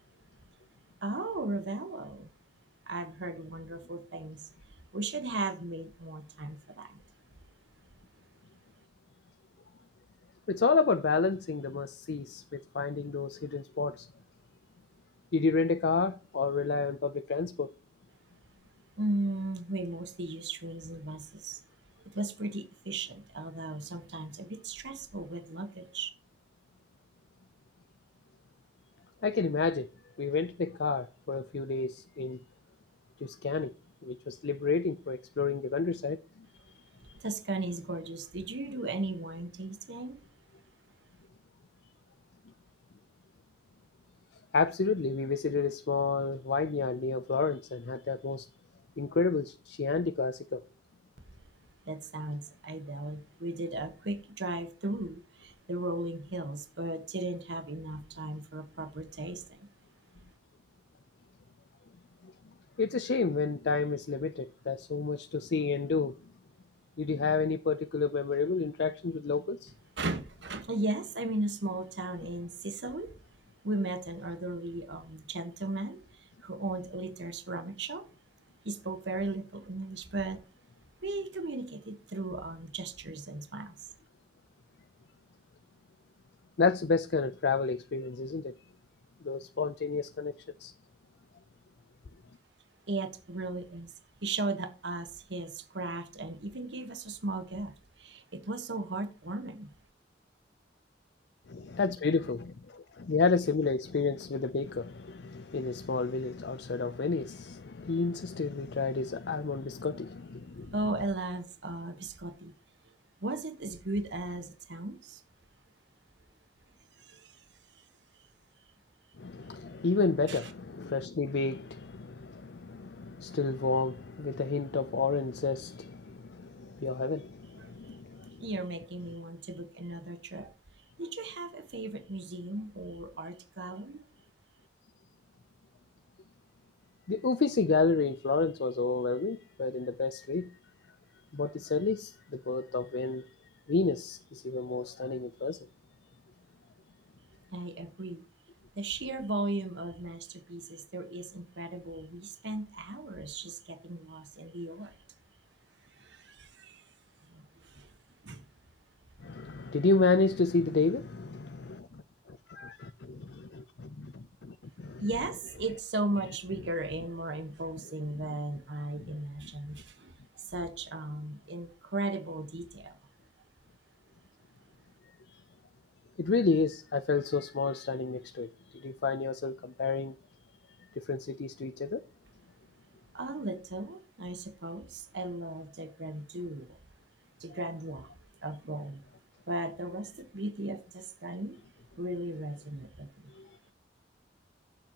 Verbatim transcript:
Oh, Ravello. I've heard wonderful things. We should have made more time for that. It's all about balancing the must-sees with finding those hidden spots. Did you rent a car or rely on public transport? Mm, we mostly use trains and buses. It was pretty efficient, although sometimes a bit stressful with luggage. I can imagine. We rented a car for a few days in Tuscany, which was liberating for exploring the countryside. Tuscany is gorgeous. Did you do any wine tasting? Absolutely, we visited a small vineyard near Florence and had the most incredible Chianti Classico. That sounds ideal. We did a quick drive through the rolling hills, but didn't have enough time for a proper tasting. It's a shame when time is limited. There's so much to see and do. Did you have any particular memorable interactions with locals? Yes, I'm in a small town in Sicily. We met an elderly um, gentleman who owned a litter ceramic shop. He spoke very little English, but we communicated through um, gestures and smiles. That's the best kind of travel experience, isn't it? Those spontaneous connections. It really is. He showed us his craft and even gave us a small gift. It was so heartwarming. That's beautiful. We had a similar experience with a baker in a small village outside of Venice. He insisted we tried his almond biscotti. Oh, I love uh, biscotti. Was it as good as it sounds? Even better, freshly baked, still warm, with a hint of orange zest. Pure heaven. You're making me want to book another trip. Did you have a favorite museum or art gallery? The Uffizi Gallery in Florence was overwhelming, but in the best way. Botticelli's The Birth of Ven- Venus is even more stunning in person. I agree. The sheer volume of masterpieces there is incredible. We spent hours just getting lost in the art. Did you manage to see the David? Yes, it's so much bigger and more imposing than I imagined. Such um, incredible detail. It really is. I felt so small standing next to it. Did you find yourself comparing different cities to each other? A little, I suppose. I love the grandeur, the grandeur of Rome, but the rustic beauty of Tuscany really resonated with me.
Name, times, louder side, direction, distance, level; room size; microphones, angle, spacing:
voice 1, 1.0-2.3 2.9-7.0 19.0-21.6 22.0-26.1 37.2-40.2 51.8-59.7 70.0-73.1 73.6-78.1 78.6-80.4 81.0-83.8 92.9-93.9 94.2-97.7 98.0-99.7 110.7-112.5 113.2-115.2 117.0-117.4 120.3-120.4 127.6-128.0 128.4-130.5 131.0-134.0 147.5-148.2 148.7-155.0 155.8-156.8 157.2-157.9 158.2-158.4 165.0-173.0 183.1-186.8 187.4-188.1 188.4-189.0 189.5-191.6 192.0-193.3, right 2 dB, 75° right, 1.3 m, -36 dB
voice 2, 10.5-14.1 15.3-17.7 29.2-29.9 30.2-32.4 33.2-33.7 34.0-36.2 36.5-36.6 37.1-37.2 44.5-48.5 49.0-50.6 62.2-62.3 62.8-66.1 67.0-69.7 86.6-88.5 89.2-90.3 90.6-90.7 101.5-110.7 119.2-128.5 137.1-140.5 141.3-143.2 143.7-145.6 159.2-162.0 162.3-165.0 169.0-169.1 175.3-175.4 176.2-180.1 181.0-182.0 193.3-193.5, left 4 dB, 65° left, 0.5 m, -30 dB
14.5 x 7.5 x 3.0 m
head